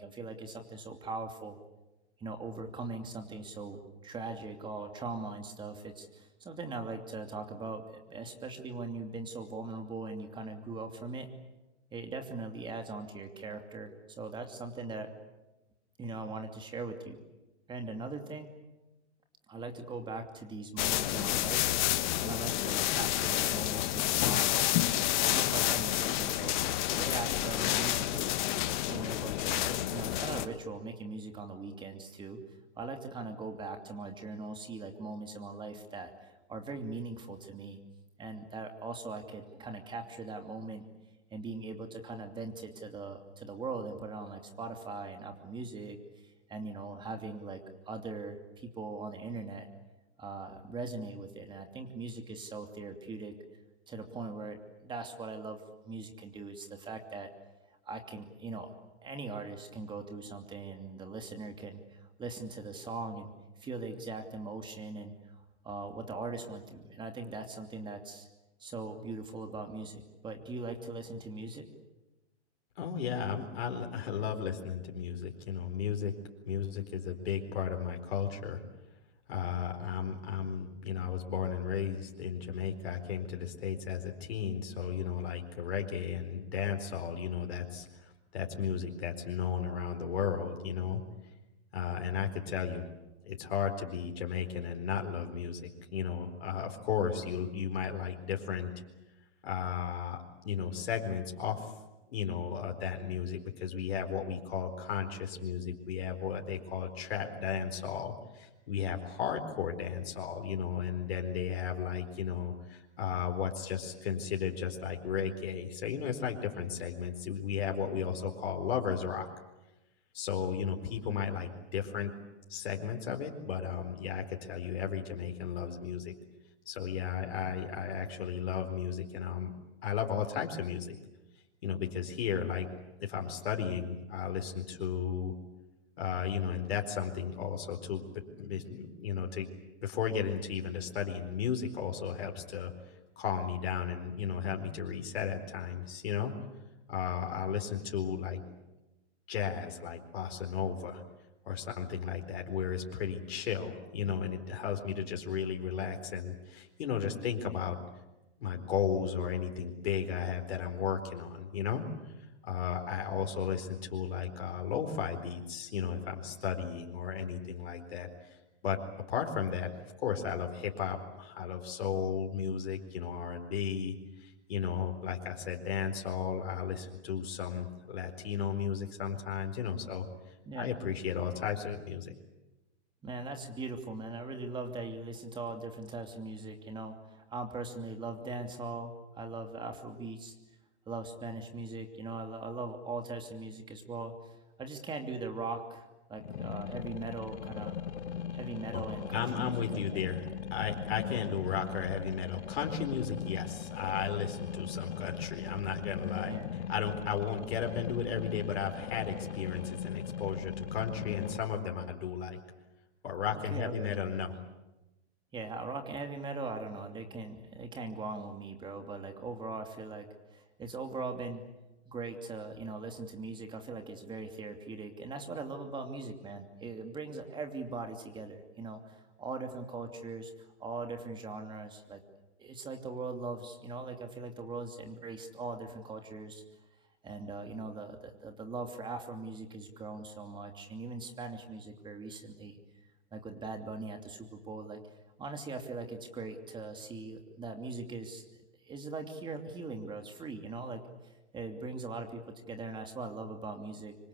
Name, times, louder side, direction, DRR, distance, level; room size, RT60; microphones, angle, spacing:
voice 1, 0.0-1.6 2.2-7.8 8.1-11.3 11.9-15.1 16.0-17.2 17.7-18.5 19.5-26.6 26.9-28.4 28.8-32.4 32.8-37.8 38.2-40.8 41.3-49.7 50.2-53.3 53.9-57.3 57.9-58.7 59.0-63.3 63.6-65.4 65.6-68.3 68.6-71.7 180.5-180.7 183.0-190.4 190.9-197.8 198.3-200.1 206.3-206.5 213.3-214.0 215.3-221.4 221.9-232.0 232.4-236.4 237.0-242.6 243.1-244.8 245.2-248.2 248.6-250.8 251.3-253.9, right 3 dB, 15° right, 6 dB, 2.8 m, -41 dB
sound 1, 20.8-30.5, left 15 dB, 45° left, 1.5 m, -29 dB
voice 2, 72.8-76.1 76.5-78.6 79.3-91.0 91.7-92.9 93.2-98.7 99.4-101.8 102.1-119.3 120.1-122.1 122.5-126.1 126.7-129.5 129.8-131.0 131.6-132.7 133.0-135.3 136.0-139.5 139.8-142.7 143.2-146.3 146.9-148.4 149.3-151.0 151.5-157.8 158.4-161.8 162.4-168.8 169.1-169.7 170.0-173.9 174.2-180.1 180.6-182.1 198.7-198.8 199.1-200.2 200.5-212.4 213.0-214.4, left 8 dB, 60° left, 3 dB, 4.3 m, -34 dB
sound 2, 196.2-211.4, left 8 dB, 80° left, 1.8 m, -39 dB
25.5 x 25.5 x 8.4 m, 1.0 s
hypercardioid pair, 140°, 34 cm